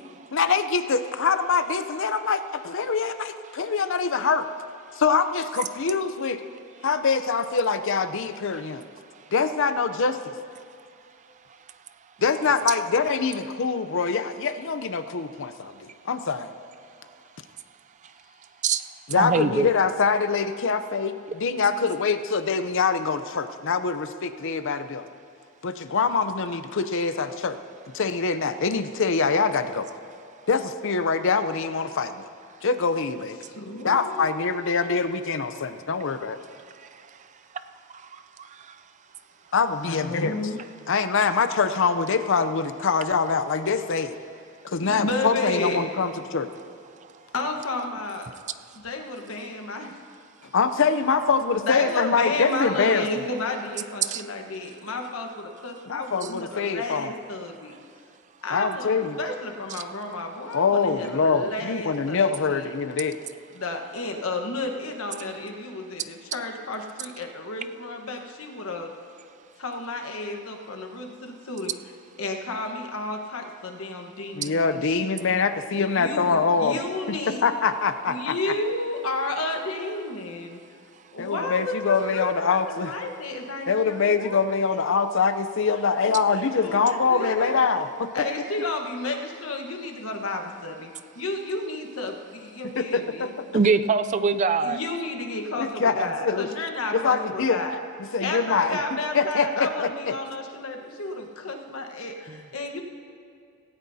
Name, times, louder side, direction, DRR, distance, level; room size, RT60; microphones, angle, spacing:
voice 1, 0.3-4.5 5.0-6.4 6.8-8.9 9.3-10.3 12.2-16.5 19.1-25.1 25.6-27.6 27.9-29.9 30.5-32.3 32.6-33.4 33.8-36.4 39.5-40.4 40.9-44.2 44.7-46.5 50.5-53.1 55.9-57.1 58.5-59.2 60.5-63.2 74.3-76.8 77.1-77.2 77.4-78.4 81.2-82.9 83.7-88.3 92.8-93.3 95.6-96.5 96.9-97.6 98.1-100.1, left 5 dB, 65° left, 10 dB, 0.6 m, -24 dB
voice 2, 19.2-19.8 36.6-37.2 37.9-38.8 54.0-54.2 93.5-94.8 96.0-96.1 102.3-102.4, right 4 dB, 35° right, 11 dB, 0.4 m, -24 dB
voice 3, 33.4-35.1 39.9-40.6 44.8-45.8 47.3-48.3 48.7-49.9 51.6-57.7 58.4-62.6 63.5-68.9 69.6-71.7 72.2-75.1 75.7-77.4 78.0-80.6 81.1-84.4 86.0-87.6 88.1-90.9 91.1-93.3 94.6-97.8 98.2-102.8, left 2 dB, 80° left, 3 dB, 1.3 m, -32 dB
17.5 x 17.0 x 2.8 m, 2.3 s
head